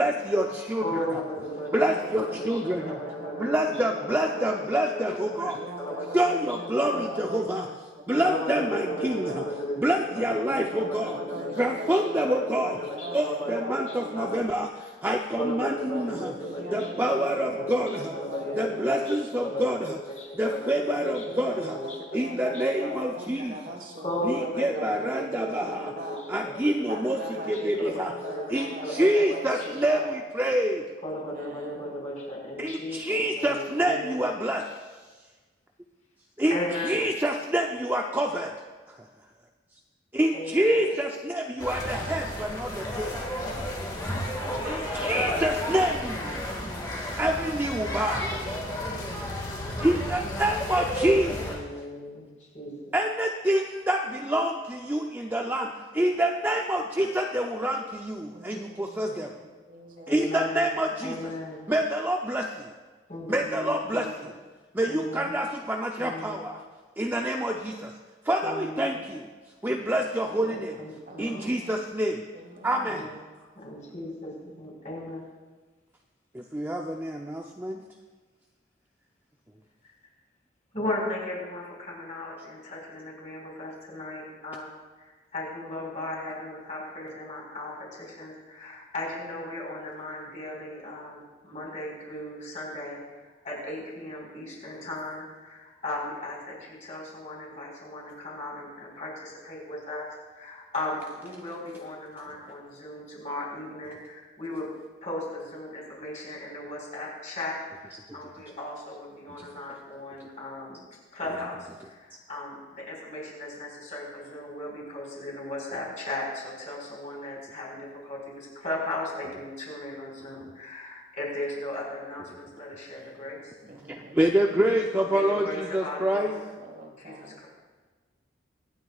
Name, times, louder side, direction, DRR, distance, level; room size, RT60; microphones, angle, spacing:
voice 1, 0.0-1.0 1.7-3.0 3.4-5.6 6.1-7.7 8.1-9.4 9.8-11.2 11.6-12.8 13.1-14.7 15.0-16.3 16.7-18.1 18.6-20.0 20.4-21.8 22.1-23.6 24.2-25.9 26.3-27.2 27.5-28.1 28.5-30.8 32.6-34.9 36.4-38.5 38.9-39.1 40.1-43.3 44.6-46.4 47.2-48.4 49.8-51.6 52.9-59.3 60.1-61.2 61.7-62.6 63.3-64.1 64.7-66.6 67.0-67.9 68.2-69.3 69.6-70.8 71.2-72.2 72.6-73.1 76.3-77.8 109.4-109.5 123.9-126.3, right 1 dB, 10° right, 1 dB, 0.5 m, -27 dB
voice 2, 0.8-4.6 5.4-5.5 5.8-7.2 7.5-7.6 8.2-14.4 14.7-14.9 15.3-22.0 22.3-23.0 24.0-26.2 26.4-26.6 26.9-27.0 27.3-30.1 31.0-34.2 36.5-37.1 40.3-40.9 45.0-45.6 51.2-52.7 60.1-61.6 63.1-64.1 64.9-65.4 66.0-66.4 68.4-69.0 69.7-69.9 70.4-71.5 72.9-73.1 73.5-75.3 80.7-84.7 85.0-100.1 100.3-104.7 105.0-110.8 111.1-123.5 125.1-126.4 127.0-127.5, left 1 dB, 40° left, -4 dB, 4.3 m, -36 dB
voice 3, 1.5-4.4 5.4-7.7 8.1-9.5 10.3-14.6 15.9-19.1 19.4-19.7 20.7-26.2 26.9-30.0 31.2-31.9 44.5-44.6 48.7-49.8 58.3-59.4 59.7-60.1 71.1-71.7 72.3-72.9 123.6-124.3 124.7-125.2 126.6-127.4, right 1 dB, 45° right, 2 dB, 1.4 m, -41 dB
sound 1, 41.6-51.6, equal, 20° left, 1.8 m, -32 dB
24.0 x 9.1 x 2.4 m, 1.3 s
head